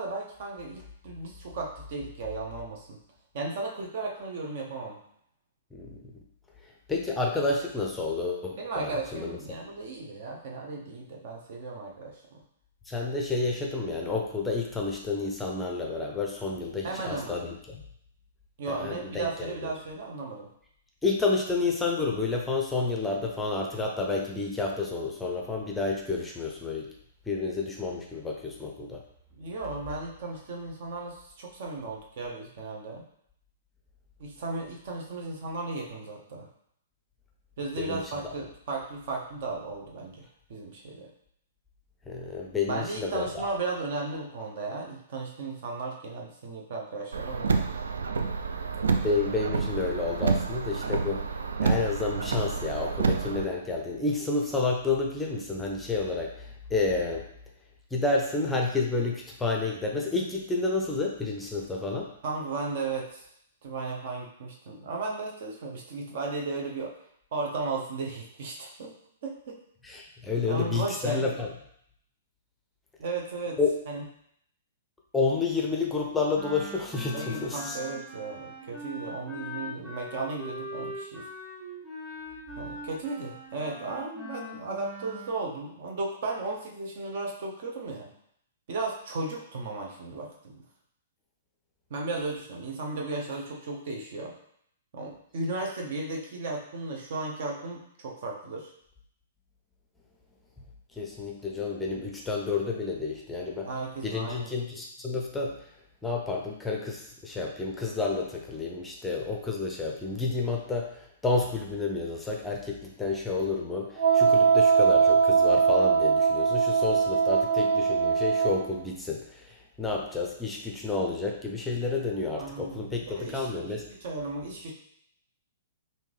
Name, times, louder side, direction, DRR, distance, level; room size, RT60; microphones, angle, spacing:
voice 1, 0.0-3.0 3.3-5.0 8.6-12.4 16.8-17.4 18.6-20.5 29.3-33.0 34.2-36.5 37.6-41.1 42.7-47.7 62.2-63.2 63.6-66.9 67.3-68.9 69.2-69.6 70.3-71.4 73.0-73.6 73.9-74.0 77.1-81.3 82.6-88.1 88.7-90.6 91.9-94.3 94.9-98.7 103.6-104.5 114.2-114.6 122.4-124.7, right 3 dB, 50° right, 0 dB, 0.8 m, -35 dB
voice 2, 5.7-6.0 6.9-9.4 12.9-17.8 18.8-19.3 21.0-26.9 27.3-29.0 37.8-38.0 42.1-43.5 48.8-51.2 51.6-56.3 56.7-57.2 57.9-62.1 69.8-71.5 73.6-73.7 75.1-77.8 101.0-103.7 104.0-105.5 106.0-110.9 111.2-113.9 114.1-119.2 119.8-123.8, left 3 dB, 10° left, 0 dB, 0.6 m, -30 dB
Car, 47.1-53.4, right 5 dB, 70° right, 0.3 m, -29 dB
Wind instrument woodwind instrument, 76.3-85.4, left 1 dB, 15° right, 1.2 m, -41 dB
Wind instrument woodwind instrument 2, 114.0-118.7, right 6 dB, 35° right, 1.2 m, -21 dB
3.6 x 2.7 x 3.2 m, 0.69 s
figure-of-eight pair, 110°, 0 cm